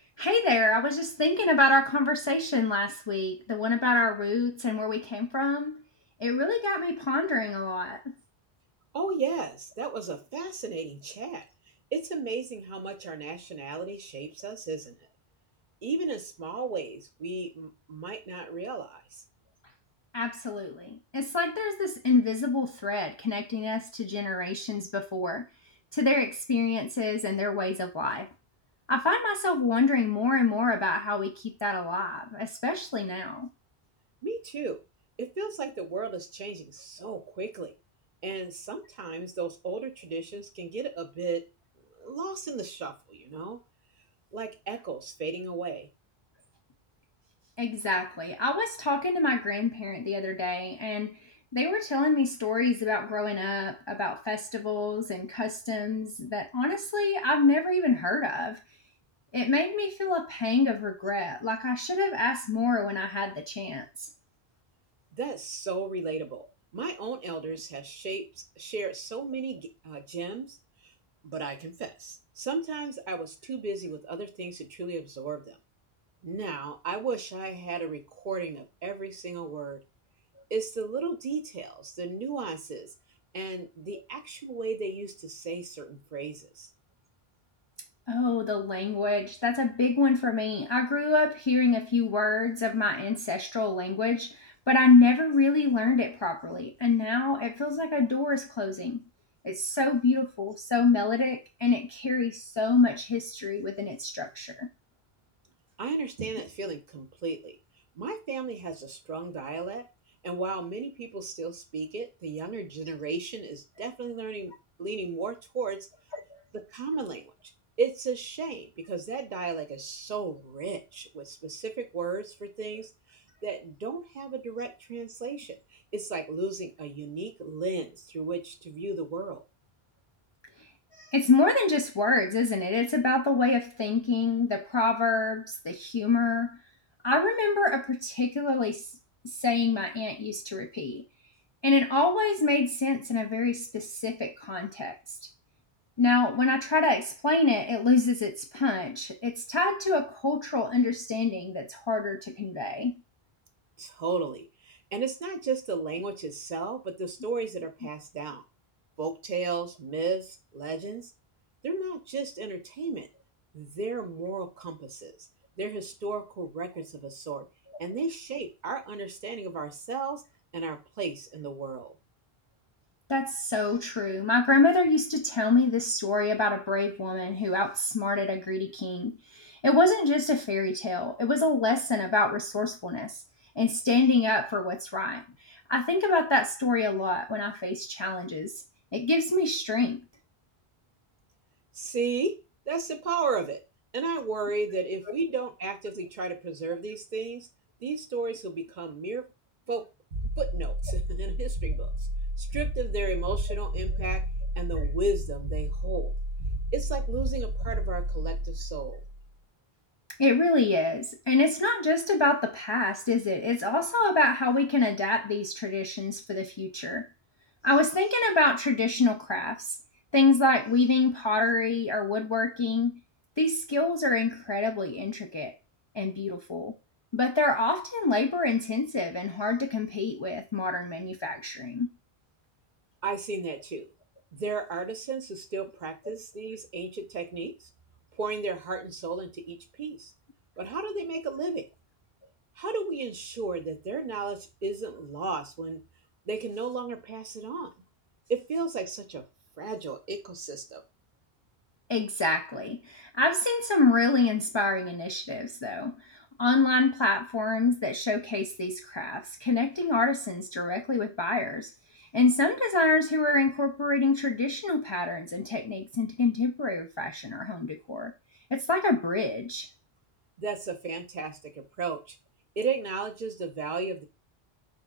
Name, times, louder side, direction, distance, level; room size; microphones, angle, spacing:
voice 1, 0.2-5.8 6.2-8.0 20.1-25.5 25.9-28.3 28.9-33.5 47.6-51.2 51.5-58.6 59.3-64.1 88.1-99.0 99.4-104.7 130.9-136.6 137.0-138.9 139.2-141.0 141.6-145.0 146.0-152.9 173.1-183.2 183.6-188.5 188.9-190.0 210.2-217.1 217.6-219.8 220.1-222.9 223.4-225.5 225.9-226.7 227.1-231.9 251.9-268.1 268.5-269.7, left 3 dB, 45° left, 0.3 m, -26 dB
voice 2, 8.9-11.4 11.9-15.0 15.8-19.2 34.2-34.8 35.2-37.7 38.2-41.5 42.0-43.6 44.3-45.9 65.1-66.4 66.7-68.3 68.6-70.6 71.2-75.6 76.2-79.8 80.5-82.9 83.3-86.7 105.8-107.5 108.0-109.8 110.2-114.5 114.8-115.9 116.5-117.3 117.8-122.9 123.4-125.6 125.9-129.4 153.8-158.4 159.0-161.1 161.6-163.1 163.5-165.1 165.6-167.5 167.8-170.2 170.5-171.9 191.7-192.4 192.7-193.6 193.9-197.5 197.8-199.2 199.7-199.8 200.4-202.1 202.4-204.2 204.6-206.1 206.7-209.0 233.0-233.9 234.3-237.7 238.2-240.1 240.6-241.7 242.6-245.8 246.3-247.7 248.3-249.2 249.6-250.8 270.4-272.2 272.6-274.1, right 4 dB, 55° right, 0.7 m, -34 dB
sound 1, 200.1-209.2, equal, 75° right, 1.2 m, -31 dB
4.5 x 4.2 x 2.3 m
omnidirectional pair, 1.0 m